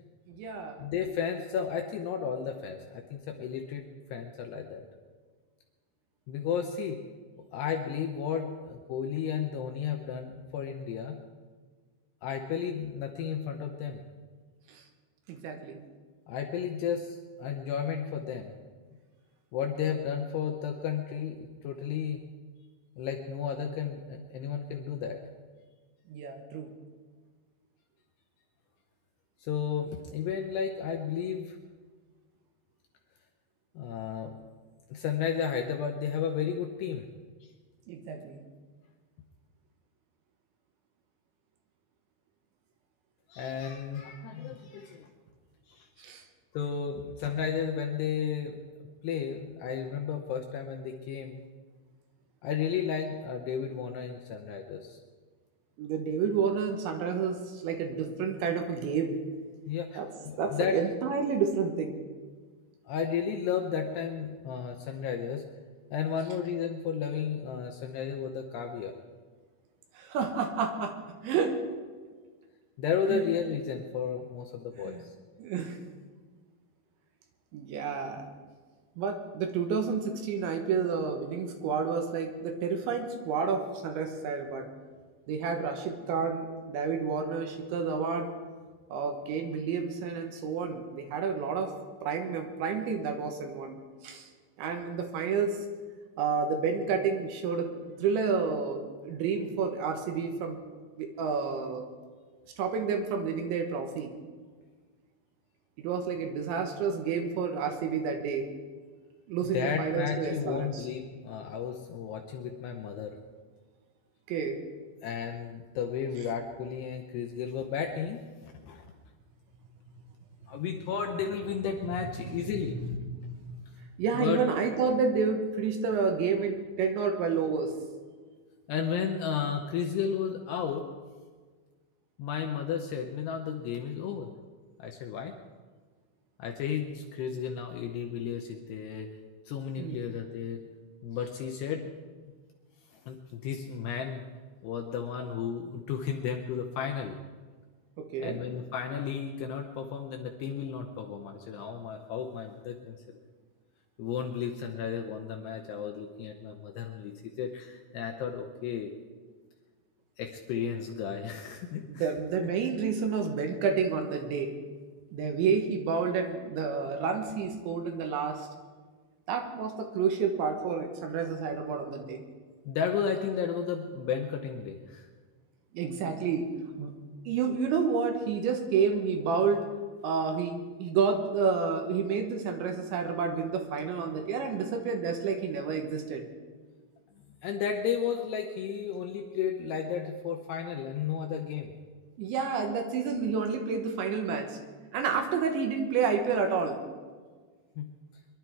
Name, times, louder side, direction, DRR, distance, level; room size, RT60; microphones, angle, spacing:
voice 1, 0.3-0.8 14.7-14.8 15.3-15.8 26.1-26.7 37.9-38.4 46.0-46.2 55.8-59.2 60.0-60.1 60.4-62.0 70.0-71.0 71.2-71.6 73.1-73.2 74.8-75.1 75.4-75.8 77.5-78.3 79.0-84.7 85.3-88.3 88.9-91.7 92.0-93.8 94.0-94.3 94.6-95.6 96.2-97.7 98.0-100.6 101.0-101.9 102.6-104.1 105.8-108.5 109.3-110.9 114.3-114.6 122.1-122.2 122.7-127.7 139.8-140.0 148.0-148.4 161.9-164.5 165.1-168.5 169.3-172.2 175.7-176.5 176.8-176.9 177.3-179.7 180.0-186.2 192.2-194.6 194.9-196.8, right 5 dB, 75° right, 5 dB, 3.3 m, -30 dB
voice 2, 0.8-3.8 4.1-4.8 6.3-7.0 7.5-11.2 12.2-14.0 16.3-18.5 19.5-22.2 23.0-25.2 29.4-31.6 33.8-34.4 34.9-37.1 37.4-37.5 43.3-45.1 45.7-46.1 46.5-48.6 49.0-51.4 52.4-55.0 59.7-60.8 62.9-65.4 65.9-68.9 72.8-75.1 109.5-113.1 115.0-118.9 120.5-122.8 124.1-124.4 128.7-130.9 132.2-134.3 134.8-135.3 136.4-139.1 139.5-140.6 141.0-142.3 142.9-144.2 144.6-147.2 148.2-153.2 154.0-158.9 160.2-162.1 162.4-162.5 172.7-175.1 187.4-191.7 197.8-197.9, left 7 dB, 75° left, 3 dB, 2.5 m, -33 dB
23.0 x 11.5 x 4.6 m, 1.5 s
omnidirectional pair, 5.6 m